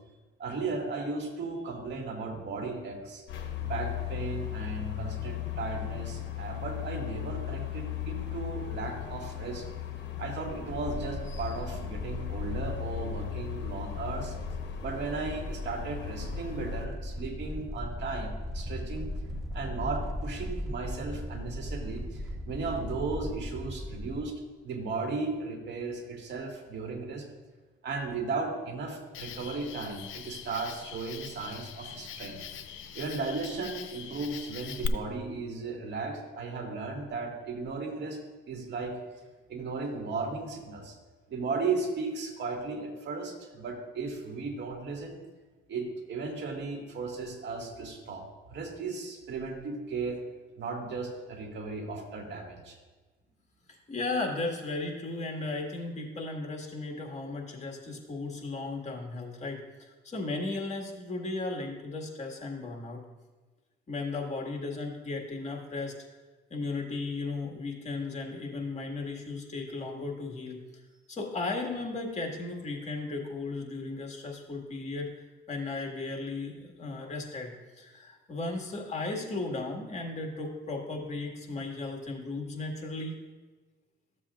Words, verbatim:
Earlier, I used to complain about body aches, back pain, and constant tiredness, uh, but I never connected it to lack of rest. I thought it was just part of getting older or working long hours. But when I started resting better, sleeping on time, stretching, and not pushing myself unnecessarily, many of those issues reduced. The body repairs itself during rest, and without enough recovery time, it starts showing signs of strain. Even digestion improves when the body is relaxed. I have learned that ignoring rest is like ignoring warning signals. The body speaks quietly at first, but if we don't listen, it eventually forces us to stop. Rest is preventive care, not just recovery after damage. Yeah, that's very true, and I think people underestimate how much rest supports long-term health, right? So many illnesses today are linked to the stress and burnout. When the body doesn't get enough rest, immunity, you know, weakens, and even minor issues take longer to heal. So I remember catching frequent colds during a stressful period when I barely uh, rested. Once I slowed down and took proper breaks, my health improves naturally.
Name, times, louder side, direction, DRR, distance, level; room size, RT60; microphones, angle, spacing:
voice 1, 0.4-3.2 3.6-9.7 10.2-14.4 14.8-19.1 19.5-24.3 24.6-27.3 27.8-32.4 33.0-38.2 38.5-38.9 39.5-41.0 41.3-45.2 45.7-50.2 50.6-52.8, right 4 dB, 65° right, 1 dB, 2.0 m, -35 dB
sound 1, 3.3-16.9, left 13 dB, 65° left, 1.0 m, -37 dB
sound 2, 10.4-24.2, left 1 dB, ahead, 0.6 m, -38 dB
Cricket, 29.1-34.9, left 8 dB, 80° left, 0.6 m, -41 dB
voice 2, 53.7-63.0 63.9-65.9 66.5-70.6 71.1-77.5 77.8-83.2, left 3 dB, 35° left, 1 dB, 1.8 m, -35 dB
14.0 x 7.4 x 2.4 m, 1.3 s
cardioid pair, 90°, 20 cm